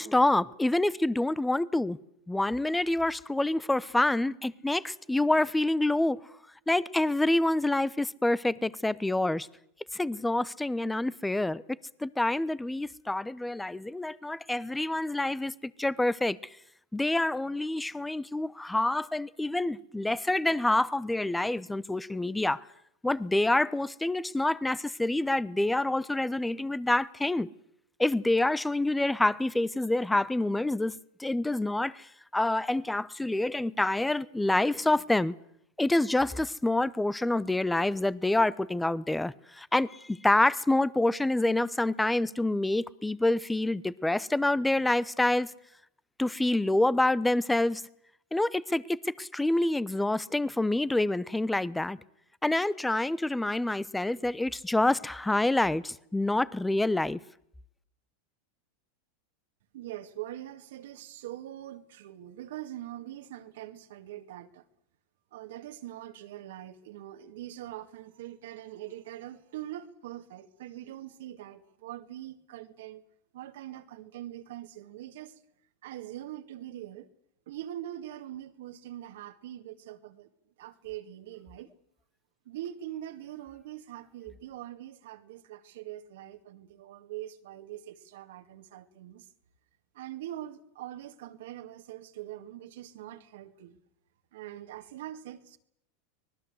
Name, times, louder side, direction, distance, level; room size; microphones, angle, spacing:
voice 1, 0.0-2.0 2.3-6.2 6.7-9.5 9.9-16.4 16.9-22.6 23.0-27.5 28.0-35.3 35.8-45.5 46.2-47.8 48.3-52.0 52.4-57.2, left 2 dB, 5° left, 0.8 m, -27 dB
voice 2, 59.7-64.7 65.3-73.0 73.3-75.4 75.8-77.1 77.5-80.3 80.6-81.7 82.5-89.3 89.9-93.8 94.3-95.6, right 13 dB, 75° right, 1.9 m, -43 dB
24.5 x 19.5 x 8.0 m
hypercardioid pair, 120°, 0 cm